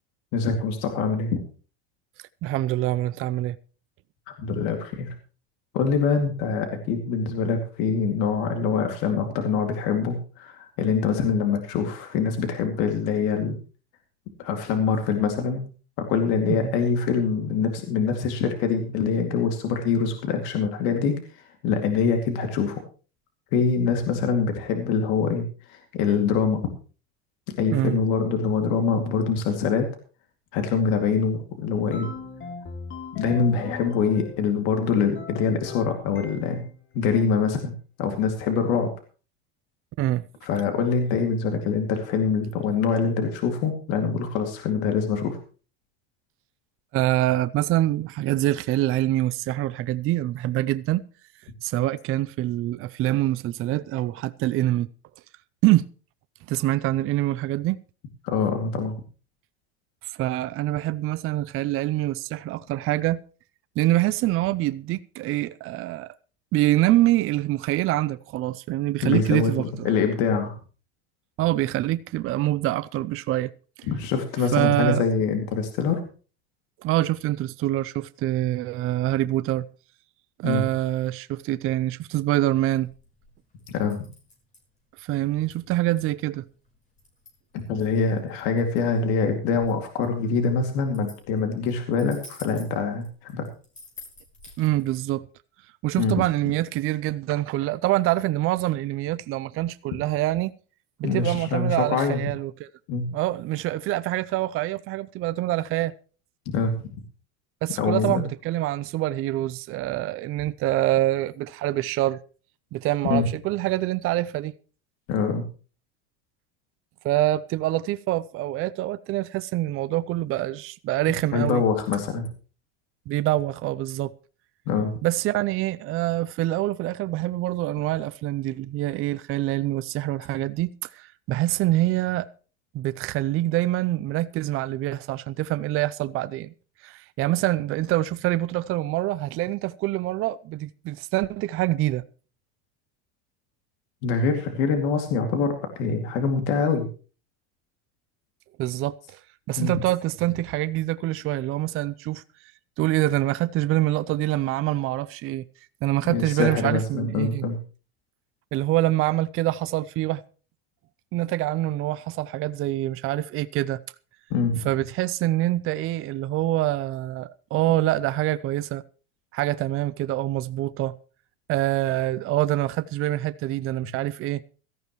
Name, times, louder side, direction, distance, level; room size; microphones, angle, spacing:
voice 1, 0.3-1.4 4.4-5.1 5.7-13.6 14.4-15.7 16.0-22.8 23.5-26.6 27.6-29.9 30.5-32.1 33.1-36.6 36.9-37.7 38.0-38.9 40.4-45.4 58.2-58.9 69.0-70.5 73.9-76.0 80.4-80.6 83.7-84.1 87.7-93.5 96.0-96.1 101.0-102.2 102.9-103.1 106.5-106.8 107.8-108.2 113.0-113.3 115.1-115.4 121.3-122.3 124.7-124.9 144.0-146.9 149.6-149.7 156.1-157.6 164.3-164.6, left 5 dB, 70° left, 2.5 m, -24 dB
voice 2, 2.4-3.6 16.5-16.7 27.7-28.0 40.0-40.2 46.9-51.0 51.6-54.9 55.6-55.9 56.5-57.8 60.0-63.2 63.8-66.1 66.5-69.9 71.4-73.5 73.8-73.9 74.5-75.1 76.8-79.7 80.4-82.9 85.0-86.5 94.6-95.3 95.8-100.5 101.0-102.7 103.1-105.9 107.6-112.2 112.7-114.5 117.0-121.6 123.1-124.1 125.0-132.3 132.7-136.5 136.8-142.0 148.6-149.2 149.5-152.2 152.8-155.4 155.8-157.5 158.5-160.2 161.1-163.8 164.6-168.8 169.3-170.9 171.5-174.4, right 15 dB, 45° right, 0.6 m, -25 dB
sound 1, 31.9-34.5 34.9-36.8, left 4 dB, 40° left, 3.2 m, -39 dB
sound 2, 82.3-94.8, left 2 dB, 25° left, 6.7 m, -50 dB
17.5 x 14.0 x 3.1 m
supercardioid pair, 105°, 31 cm